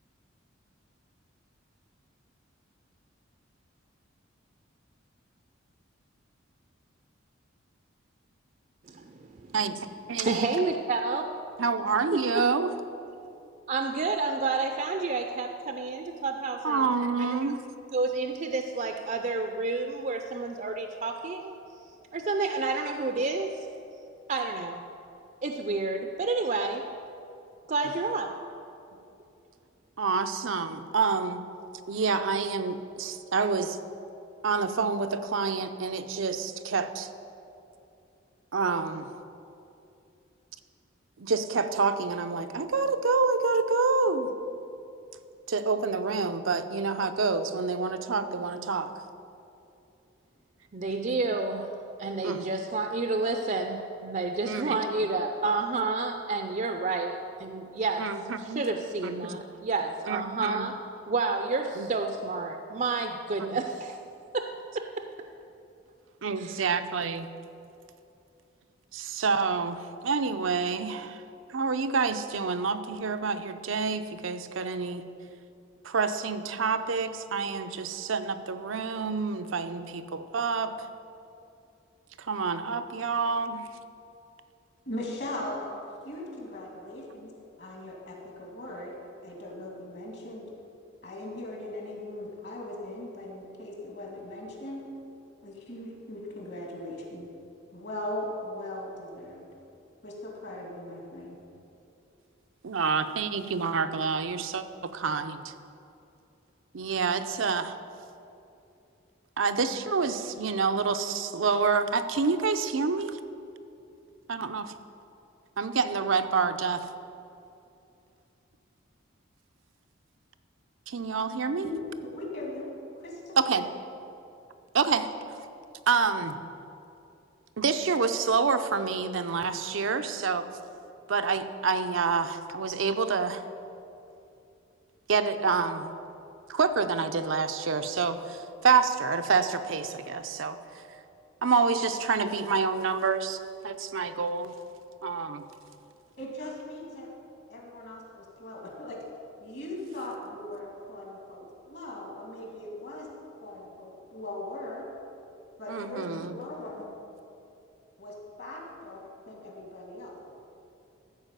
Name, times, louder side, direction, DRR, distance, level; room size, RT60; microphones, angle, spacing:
voice 1, 8.9-9.5 10.1-11.2 12.1-12.5 13.7-16.9 17.2-17.5 17.9-21.6 22.1-23.7 24.3-24.8 25.4-26.9 27.7-28.4 50.7-51.7 52.0-58.1 58.4-60.7 61.1-64.0 64.3-65.1 66.4-66.6, right 3 dB, 40° right, 5 dB, 0.5 m, -30 dB
voice 2, 10.1-10.5 11.6-12.8 16.6-17.6 30.0-31.4 31.9-33.8 34.4-37.1 38.5-39.1 41.2-44.3 45.5-48.9 52.2-52.5 54.5-54.8 58.0-58.6 59.0-59.4 60.1-60.7 61.8-61.9 63.5-63.6 66.2-67.3 68.9-71.2 71.5-75.1 75.8-80.7 82.2-83.7 102.6-105.5 106.7-107.8 109.4-113.2 114.3-114.7 115.6-116.9 120.9-121.7 123.4-123.6 124.7-125.1 125.9-126.4 127.6-130.5 131.1-133.4 135.1-135.9 136.5-140.6 141.4-144.5 145.0-145.4 155.7-156.4, right 5 dB, 85° right, 9 dB, 0.6 m, -27 dB
voice 3, 84.9-85.7 86.0-87.3 87.6-89.0 89.2-90.5 91.0-94.9 95.4-97.3 97.7-99.5 100.0-101.4 122.1-122.7 123.0-123.7 146.2-147.1 147.5-149.0 149.4-153.1 153.4-154.9 155.6-156.9 158.0-160.2, left 1 dB, 55° left, -1 dB, 2.5 m, -39 dB
14.5 x 4.8 x 7.4 m, 2.7 s
head